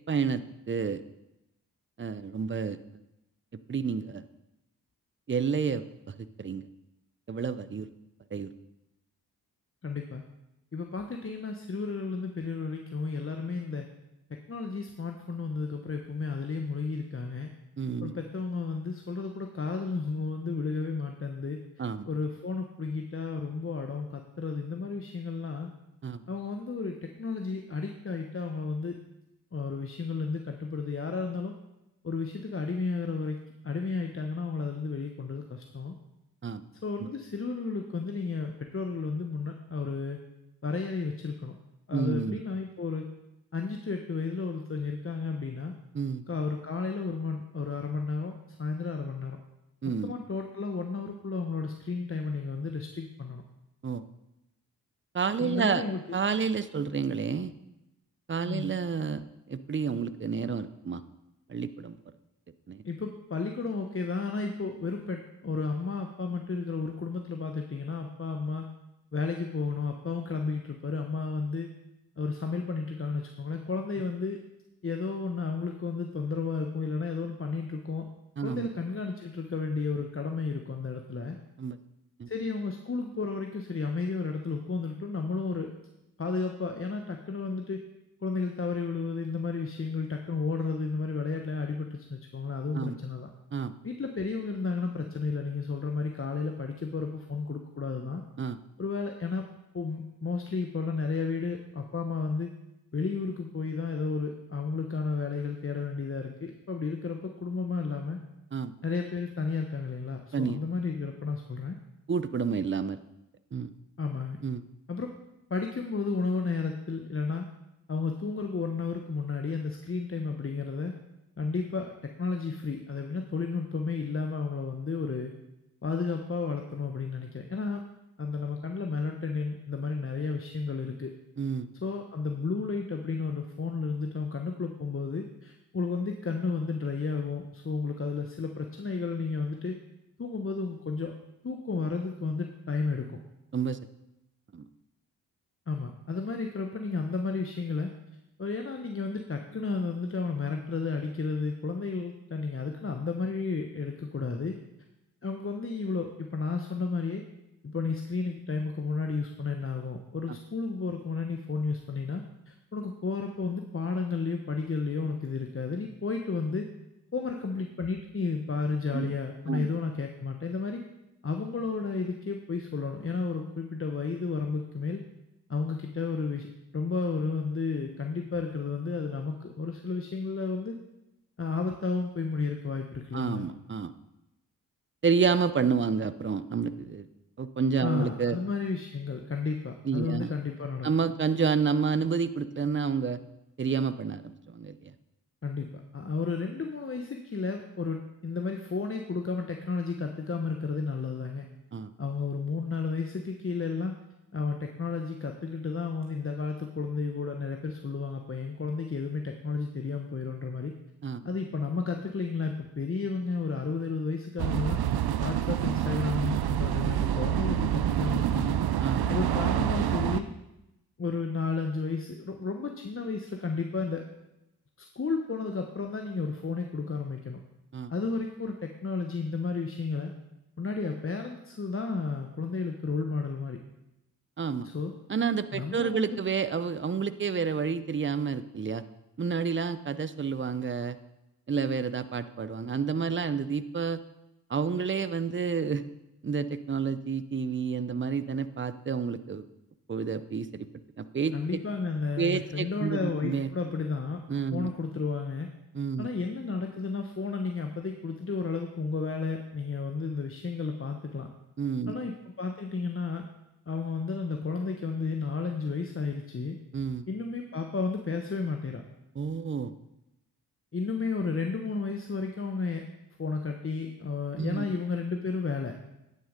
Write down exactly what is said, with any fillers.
பயணத்துக்கு அ ரொம்ப எப்படி நீங்க எல்லைய வகுக்கிறீங்க? எவ்வளவு வலியுறு வரையுறு கண்டிப்பா. இப்ப பார்த்துக்கிட்டீங்கன்னா, சிறுவர்கள்லருந்து பெரியவர் வரைக்கும் எல்லாருமே இந்த டெக்னாலஜி, ஸ்மார்ட் ஃபோன் வந்ததுக்கப்புறம் எப்பவுமே அதிலேயே முழுகி இருக்காங்க. ஒரு ம். பெத்தவங்க வந்து சொல்றது கூட காதுல அவங்க வந்து விழுகவே மாட்டேன்து. ஆமா, ஒரு ஃபோன புடுங்கிட்டா ரொம்ப அடம், கத்துறது இந்த மாரி விஷயங்கள்லாம் ஆமா. அவங்க வந்து ஒரு டெக்னாலஜி அடிக்ட் ஆயிட்டா அவங்கள வந்து ஒரு விஷயங்கள்லேருந்து கட்டுப்படுத்த யாரா இருந்தாலும் ஒரு விஷயத்துக்கு அடிமையாகிற வரைக்கும் அடிமையாயிட்டாங்கன்னா, அவங்கள அதுலருந்து வெளிய கொண்டு வரது கஷ்டம். ஆமா. ஸோ வந்து சிறுவர்களுக்கு வந்து நீங்க பெற்றோர்கள் வந்து முன்ன ஒரு வரையறை வச்சிருக்கணும். அது ம். எப்படின்னா, இப்போ ஒரு ஐந்து டூ எட்டு வயதுல ஒருத்தவங்க இருக்காங்க அப்படின்னா, ம். கா ஒரு காலையில ஒரு மண் ஒரு அரை மணி நேரம், சாயந்திரம் அரை மணி நேரம். ம். மொத்தமா டோட்டலா ஒரு ஹவருக்குள்ள அவங்களோட ஸ்க்ரீன் டைம நீங்க வந்து ரெஸ்ட்ரிக்ட் பண்ணணும். ஓ! அந்த காலையில மாரி உங்களுக்கு காலையில சொல்றீங்களே, ம். காலையில எப்படி உங்களுக்கு நேரம் இருக்குமா? பள்ளிக்கூடம் போறதுக்கு நேரம்? இப்போ பள்ளிக்கூடம் ஓகே தான். ஆனா இப்போ வெறும் பெட் ஒரு அம்மா, அப்பா மட்டும் இருக்கிற ஒரு குடும்பத்தில பார்த்துக்கிட்டீங்கன்னா, அப்பா, அம்மா வேலைக்கு போகணும். அப்பாவும் கிளம்பிக்கிட்டு இருப்பாரு. அம்மா வந்து ஒரு சமையல் பண்ணிட்டு இருக்காங்கன்னு வச்சுக்கோங்களேன். குழந்தை வந்து ஏதோ ஒண்ணு அவங்களுக்கு வந்து தொந்தரவா இருக்கும். இல்லன்னா ஏதோ ஒண்ணு பண்ணிட்டுருக்கும். ஆமா. குழந்தைகள கண்காணிச்சுக்கிட்டு இருக்க வேண்டிய ஒரு கடமை இருக்கும் அந்த இடத்துல. ரொம்ப ம். சரி அவங்க ஸ்கூலுக்கு போற வரைக்கும் சரி அமைதியா ஒரு இடத்துல உட்காந்துருக்கட்டும். நம்மளும் ஒரு பாதுகாப்பா ஏன்னா டக்குனு வந்துட்டு குழந்தைகள் தவறி விழுவது, இந்த மாரி விஷயங்கள், டக்குனு ஓடுறது, இந்த மாரி விளையாட்டுல அடிபட்டுருச்சுன்னு வச்சுக்கோங்களேன், அதுவும் ஆமா, பிரச்சனை தான். ஆமா, வீட்ல பெரியவங்க இருந்தாங்கன்னா பிரச்சனை இல்ல. நீங்க சொல்ற மாரி காலையில படிக்க போறப்போ ஃபோன் குடுக்கக்கூடாது தான். ஆ, ஒரு வேள ஏன்னா இப்போ மோஸ்ட்லி இப்போலாம் நெறைய வீடு அப்பா, அம்மா வந்து வெளியூருக்கு போய் தான் ஏதோ ஒரு அவங்களுக்கான வேலைகள் தேட வேண்டியதா இருக்கு. இப்ப அப்படி இருக்கிறப்ப குடும்பமா இல்லாம ஆமா. நெறைய பேர் தனியா இருக்காங்க இல்லைங்களா? ஸோ தனியா அந்த மாரி இருக்கிறப்ப நான் சொல்றேன். கூட்டு குடும்பம் இல்லாம இருக்கு. ம். ஆமாங்க. ம். அப்புறம் படிக்கும்போது உணவு நேரத்தில் இல்லன்னா, அவங்க தூங்குறதுக்கு ஒரு ஹவருக்கு முன்னாடி அந்த ஸ்க்ரீன் டைம் அப்படிங்கிறத கண்டிப்பா டெக்னாலஜி ஃப்ரீ. அது எப்படின்னா தொழில்நுட்பமே இல்லாம அவங்கள வந்து ஒரு பாதுகாப்பா வளர்த்தணும் அப்படின்னு நெனைக்கிறேன். ஏன்னா, அந்த நம்ம கண்ல மெலட்டோனின் இந்த மாரி நெறைய விஷயங்கள் இருக்கு. ம். ஸோ, அந்த ப்ளூ லைட் அப்படின்னு ஒரு ஃபோன்ல இருந்துட்டு அவங்க கண்ணுக்குள்ள போம்போது, உங்களுக்கு வந்து கண்ணு வந்து ட்ரை ஆகும். ஸோ, உங்களுக்கு அதுல சில பிரச்சனைகள் நீங்க வந்துட்டு தூங்கும்போது உங்களுக்கு கொஞ்சம் தூக்கம் வரதுக்கு வந்து டைம் எடுக்கும். ரொம்ப சரி. ஆமா. ஆமா. அது மாரி இருக்கிறப்ப நீங்க அந்த மாரி விஷயங்கள ஏன்னா நீங்க வந்து டக்குனு அத வந்துட்டு அவன மிரட்டுறது, அடிக்கிறது, குழந்தைகள்ட்ட நீங்க அதுக்குன்னு அந்த மாரி எடுக்கக்கூடாது. அவங்க வந்து இவ்வளோ இப்ப நான் சொன்ன மாரியே, இப்போ நீ ஸ்க்ரீனுக்கு டைமுக்கு முன்னாடி யூஸ் பண்ணா என்ன ஆகும்? ஒரு ஆ, ஸ்கூலுக்கு போறதுக்கு முன்னாடி நீ ஃபோன் யூஸ் பண்ணீன்னா, உனக்கு போறப்போ வந்து பாடங்கள்லயோ, படிக்கிறதுலயோ உனக்கு இது இருக்காது. நீ போயிட்டு வந்து ஹோம் ஒர்க் கம்ப்ளீட் பண்ணிட்டு நீ பாரு ம். ஜாலியா. உன்ன ஆமா. எதுவும் நான் கேட்க மாட்டேன். இந்த மாரி அவங்களோட இதுக்கே போய் சொல்லணும். ஏன்னா ஒரு குறிப்பிட்ட வயது வரம்புக்கு மேல் அவங்க கிட்ட ஒரு விஷ் ரொம்ப ஒரு வந்து கண்டிப்பா இருக்கிறது வந்து அது நமக்கு ஒரு சில விஷயங்கள்ல வந்து அ ஆபத்தாவும் போய் முடியறக்கு வாய்ப்பு இருக்கு இல்லைங்களா? ஆமா, ஆமா. தெரியாம பண்ணுவாங்க அப்புறம். நம்மளுக்கு கொஞ்சம் ஆ அவங்களுக்கு அது மாரி விஷயங்கள் கண்டிப்பா. அது இல்லையா? வந்து கண்டிப்பா நம்ம நடக்கும். கொஞ்சம் நம்ம அனுமதி குடுக்கலன்னா, அவங்க தெரியாம பண்ண ஆரம்பிச்சுருவாங்க இல்லையா? கண்டிப்பா. அ ஒரு ரெண்டு, மூணு வயசுக்கு கீழ ஒரு இந்த மாரி ஃபோனே குடுக்காம டெக்னாலஜி கத்துக்காம இருக்கிறதே நல்லதுதாங்க. ஆ, அவங்க ஒரு மூணு, நாலு வயசுக்கு கீழ எல்லாம் அவன் டெக்னாலஜி கத்துக்கிட்டு தான் அவன் வந்து இந்த காலத்து குழந்தைக கூட நெறைய பேர் சொல்லுவாங்க. அப்ப என் குழந்தைக்கு எதுவுமே டெக்னாலஜி தெரியாம போயிரும்ன்ற மாரி. ஆ, அது இப்ப நம்ம கத்துக்கலைங்களா? இப்ப பெரியவங்க ஒரு அறுபது, எழுபது வயசுக்காரங்கலாம் WhatsApp, Instagram யூஸ் பண்றாங்க. இப்ப குழந்தைகளுக்கு கத்துக்கணுமா? ஆ, ஒரு காரணமா சொல்லி ஒரு நாலு, அஞ்சு வயசு ரொ ரொம்ப சின்ன வயசுல கண்டிப்பா இந்த ஸ்கூல் போனதுக்கு அப்புறம் தான் நீங்க ஒரு ஃபோனே குடுக்க ஆரம்பிக்கணும். ஆ. அதுவரைக்கும் ஒரு டெக்னாலஜி இந்த மாரி விஷயங்கள முன்னாடி பேரண்ட்ஸ் தான் குழந்தைகளுக்கு ரோல் மாடல் மாரி. ஆமா. ஸோ ஆனா அந்த நம்ம வந்து பெற்றோர்களுக்கு வே அவ அவங்களுக்கே வேற வழி தெரியாம இருக்கு இல்லையா? முன்னாடிலாம் கதை சொல்லுவாங்க. இல்ல வேற ஏதாவது பாட்டு பாடுவாங்க. அந்த மாரிலாம் இருந்தது. இப்ப அவங்களே வந்து இந்த டெக்னாலஜி, டிவி அந்த மாரி தானே பார்த்து அவங்களுக்கு பொழுது அப்படி சரிப்படுத்திக்கலாம். பேச்சே கண்டிப்பாங்க அந்த எங்க பேச்சே ஃப்ரெண்டோட கொஞ்சம் ஒய்ஃப் கம்மியா கூட அப்படிதான். ம், ஃபோன குடுத்துருவாங்க. ம், ஆனா என்ன நடக்குதுன்னா, ஃபோன நீங்க அப்பதைக்கு குடுத்துட்டு ஓரளவுக்கு உங்க வேல, நீங்க வந்து இந்த விஷயங்கள பார்த்துக்கலாம். ம், ஆனா இப்ப பார்த்துக்கிட்டீங்கன்னா, அவங்க வந்து அந்த குழந்தைக்கு வந்து நாலு, அஞ்சு வயசு ஆயிருச்சு. ம். இன்னுமே பாப்பா வந்து பேசவே மாட்டேங்கிறா. ஓ! இன்னுமே ஒரு ரெண்டு, மூணு வயசு வரைக்கும் அவங்க ஃபோன காட்டி அ ஏன்னா ம். இவங்க ரெண்டு பேரும் வேல.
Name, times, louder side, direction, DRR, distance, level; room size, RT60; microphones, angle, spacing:
voice 1, 0.1-0.4 0.7-1.0 2.0-2.8 3.7-4.2 5.3-6.6 7.3-7.9 8.3-8.5 17.8-18.1 21.8-22.1 26.0-26.2 36.4-36.6 37.0-37.1 41.9-42.4 45.9-46.2 49.8-50.1 53.8-54.0 55.1-55.8 56.1-57.5 58.3-61.0 61.5-62.0 62.7-62.8 78.4-78.7 81.6-81.8 82.2-82.3 92.7-93.0 93.5-93.7 98.4-98.6 108.5-108.7 110.3-110.6 112.1-113.0 113.5-113.7 114.4-114.6 131.4-131.7 143.5-143.8 144.5-144.7 160.3-160.4 168.9-169.1 169.5-169.7 183.1-183.9 185.0-187.1 187.4-188.4 189.8-190.3 190.8-193.2 193.6-194.9 201.7-201.9 211.0-211.3 218.8-219.1 227.7-227.9 234.4-234.7 235.1-238.8 239.2-241.0 241.5-244.0 244.5-245.8 246.2-249.4 249.9-250.7 251.0-251.3 252.2-253.5 254.3-254.7 255.7-256.1 261.6-262.0 266.7-267.1 269.2-269.7 274.4-274.6, right 6 dB, 30° right, 14 dB, 0.7 m, -30 dB
voice 2, 9.8-10.2 10.7-13.9 14.5-17.5 18.0-21.6 22.1-25.7 26.3-29.0 29.5-31.5 32.0-33.4 33.6-35.9 36.8-40.2 40.6-41.6 41.9-43.1 43.5-45.7 46.3-49.4 50.0-53.4 55.4-56.0 58.5-58.7 62.8-68.7 69.1-71.7 72.2-74.4 74.8-78.1 78.4-81.4 82.3-85.7 86.2-87.8 88.2-93.3 93.8-98.2 98.8-99.4 99.7-102.5 102.9-108.2 108.8-111.8 114.0-114.4 114.9-115.1 115.5-117.5 117.9-120.9 121.4-125.3 125.8-127.8 128.2-131.1 131.8-139.8 140.2-141.1 141.4-143.2 145.7-147.9 148.4-154.6 155.2-157.2 157.6-166.7 167.1-170.8 171.2-175.0 175.5-176.5 176.7-180.8 181.4-183.5 187.8-190.9 195.4-195.7 195.9-201.5 202.0-204.0 204.3-210.7 211.2-214.8 215.2-218.6 219.1-220.3 221.0-224.0 224.8-227.4 227.9-230.1 230.6-233.6 234.6-234.9 235.5-236.2 251.3-254.2 254.5-255.5 256.0-261.3 261.9-263.2 263.7-266.6 267.1-268.8 270.7-272.8 273.2-275.7, left 4 dB, 35° left, 4 dB, 1.0 m, -32 dB
sound 1, 214.4-220.2, right 11 dB, 70° right, 0.6 m, -27 dB
9.5 x 6.6 x 5.1 m, 0.90 s
supercardioid pair, 45°, 39 cm